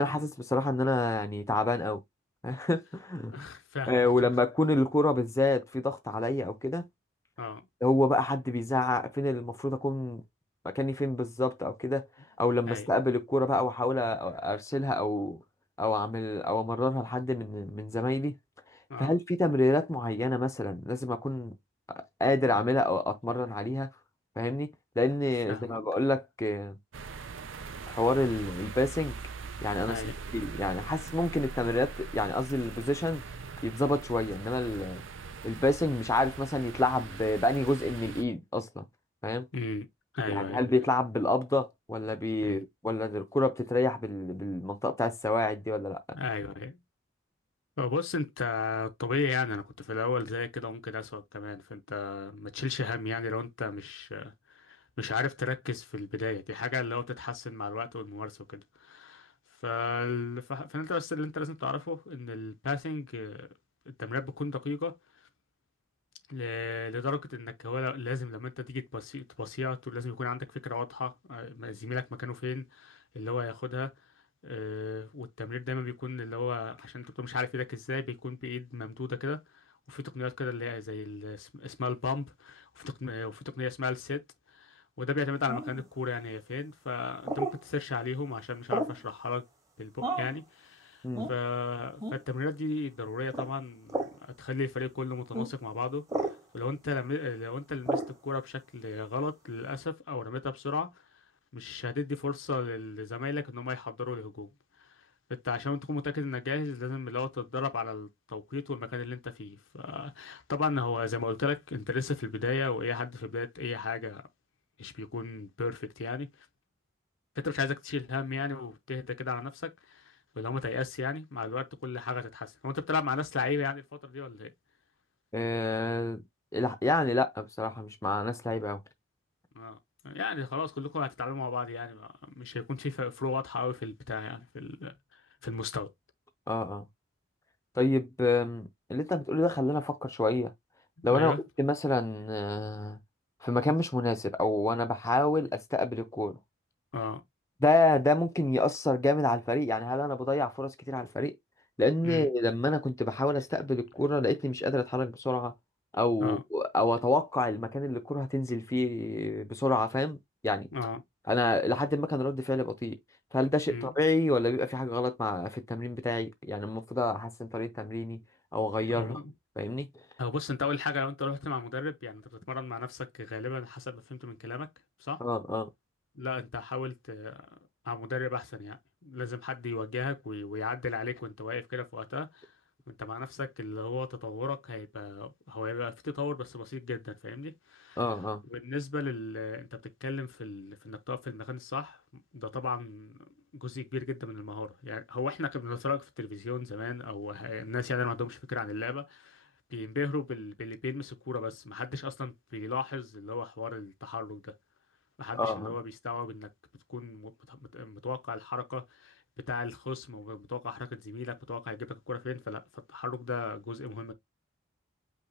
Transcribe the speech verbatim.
انا حاسس بصراحة ان انا يعني تعبان قوي. آه، فاهمك. ولما تكون الكرة بالذات في ضغط عليا او كده، اه. هو بقى حد بيزعق فين اللي المفروض اكون مكاني فين بالظبط او كده، او لما اي. استقبل الكرة بقى واحاول أ- ارسلها او او اعمل او امررها لحد من من زمايلي. فهل اه. في تمريرات معينة مثلا لازم اكون قادر اعملها او اتمرن عليها؟ فاهمني، لان زي ما فاهمك. بقول لك حوار ال- الباسنج، يعني انا اي. صراحة يعني حاسس ممكن التمريرات، يعني قصدي البوزيشن يتظبط شويه، انما ال- الباسنج مش عارف مثلا يتلعب ب- بأنهي جزء من الايد اصلا. فاهم؟ امم. ايوه يعني هل ايوه. بيتلعب بالقبضه ولا بي امم. ولا الكره بتتريح بال... بالمنطقه بتاع السواعد دي ولا لا؟ ايوه ايوه. بص انت، طبيعي يعني انا كنت في الاول زي كده ممكن اسوأ كمان، فانت ما تشيلش هم يعني لو انت مش مش عارف تركز في البداية، دي حاجة اللي هو تتحسن مع الوقت والممارسة وكده. فال... ف... فانت بس اللي انت لازم تعرفه ان الباثنج، التمرينات بتكون دقيقة ل... لدرجة انك هو لازم لما انت تيجي تبصي تبصيها لازم يكون عندك فكرة واضحة، اه، زميلك مكانه فين اللي هو ياخدها. اه، والتمرير دايما بيكون اللي هو عشان انت بتكون مش عارف ايدك ازاي، بيكون بايد ممدودة كده. وفي تقنيات كده اللي هي زي ال- اسمها البامب. وفي تقنية وفي تقنية اسمها السيت. وده بيعتمد على مكان الكورة يعني هي فين، فانت ممكن تسيرش عليهم عشان مش عارف اشرحها لك بالبق يعني. ف... امم. فالتمرينات دي ضرورية طبعا، هتخلي الفريق كله متناسق مع بعضه. ولو انت لم... لو انت لمست الكورة بشكل غلط للأسف او رميتها بسرعة، مش هتدي فرصة لزمايلك ان هم يحضروا الهجوم. انت عشان تكون متأكد انك جاهز لازم اللي هو تتدرب على التوقيت والمكان اللي انت فيه. فطبعا هو زي ما قلت لك انت لسه في البداية، واي حد في بداية اي حاجة مش بيكون بيرفكت يعني. انت مش عايزك تشيل هم يعني وتهدى كده على نفسك، ولو ما تيأس يعني مع الوقت كل حاجة تتحسن. هو انت بتلعب مع ناس لعيبة يعني الفترة دي ولا ايه؟ آه... يعني لا بصراحه مش مع ناس لعيبه قوي. اه يعني خلاص كلكم هتتعلموا مع بعض يعني، ما- مش هيكون في ف- فروق واضحة قوي في البتاع يعني في ال- في المستوى. اه اه. طيب آم، اللي انت بتقوله ده خلاني افكر شويه. لو انا ايوه. وقفت مثلا آه، في مكان مش مناسب او انا بحاول استقبل الكوره، اه. ده ده ممكن يأثر جامد على الفريق. يعني هل انا بضيع فرص كتير على الفريق؟ لان امم. لما انا كنت بحاول استقبل الكوره لقيتني مش قادر اتحرك بسرعه، او اه. او اتوقع المكان اللي الكوره هتنزل فيه بسرعه. فاهم يعني؟ اه. انا لحد ما كان رد فعلي بطيء. فهل ده شيء امم. طبيعي ولا بيبقى في حاجه غلط مع في التمرين بتاعي؟ يعني المفروض احسن طريقه تمريني او اغيرها. هو فاهمني؟ هو بص انت اول حاجة لو انت رحت مع مدرب يعني انت بتتمرن مع نفسك غالبا حسب ما فهمت من كلامك صح؟ اه اه. لا انت حاول ت- مع مدرب احسن يعني، لازم حد يوجهك وي- ويعدل عليك وانت واقف كده في وقتها. وانت مع نفسك اللي هو تطورك هيبقى هو هيبقى في تطور بس بسيط جدا، فاهمني. اه اه. وبالنسبة لل انت بتتكلم في ال... في انك تقف في المكان الصح، ده طبعا جزء كبير جدا من المهارة يعني. هو احنا كنا بنتفرج في التلفزيون زمان او ه- الناس يعني ما عندهمش فكرة عن اللعبة، بينبهروا بال... باللي بيلمس الكورة بس، محدش اصلا بيلاحظ اللي هو حوار التحرك ده. اه محدش اللي اه. هو بيستوعب انك بتكون مت- مت- متوقع الحركة بتاع الخصم، ومتوقع حركة زميلك، متوقع يجيب لك الكرة فين. فلا، فالتحرك ده جزء مهم.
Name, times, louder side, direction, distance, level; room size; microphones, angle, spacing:
voice 1, 0.0-2.0 2.4-3.5 3.9-6.9 7.8-10.2 10.6-12.1 12.4-15.4 15.8-18.3 19.0-21.6 22.2-23.9 24.4-24.7 25.0-26.8 27.9-29.2 29.6-30.0 30.3-33.2 33.6-35.0 35.4-38.8 39.2-39.5 40.3-46.0 91.0-91.3 125.3-126.2 126.5-128.8 136.5-136.8 137.8-140.5 141.0-143.0 143.4-146.4 147.6-151.3 151.8-155.5 155.9-160.2 160.4-160.7 161.3-163.0 163.3-168.2 168.5-169.1 169.6-169.9 175.2-175.7 188.0-188.4 205.3-205.8, left 2 dB, 15° left, 0.5 m, -28 dB
voice 2, 3.3-4.3 7.4-7.6 12.7-12.9 18.9-19.1 25.5-25.8 29.9-30.1 39.5-39.9 40.1-40.6 42.4-42.6 46.1-46.8 47.8-59.3 59.6-63.5 63.9-65.0 66.3-73.9 74.4-79.4 79.9-84.2 84.5-89.5 89.8-96.0 96.5-100.9 101.5-104.5 105.3-114.2 114.8-116.3 117.4-124.5 129.5-129.8 130.0-134.9 135.4-135.9 141.0-141.4 146.9-147.2 152.0-152.3 156.2-156.4 160.7-161.0 163.7-163.9 168.9-169.2 170.2-174.7 175.0-175.2 176.1-177.4 177.8-178.8 179.0-182.5 182.9-188.0 188.5-193.2 193.5-204.5 205.2-206.5 206.9-209.1 209.5-214.1, left 4 dB, 85° left, 0.7 m, -35 dB
sound 1, 26.9-38.2, right 4 dB, 85° right, 0.7 m, -42 dB
sound 2, 85.5-85.8 87.3-87.6 88.7-89.0 90.0-90.4 91.1-91.4 92.0-92.2 93.3-93.5 93.9-94.2 95.3-95.5 96.1-96.4 97.9-98.1, right 2 dB, 15° right, 0.9 m, -32 dB
5.4 x 2.3 x 4.2 m
head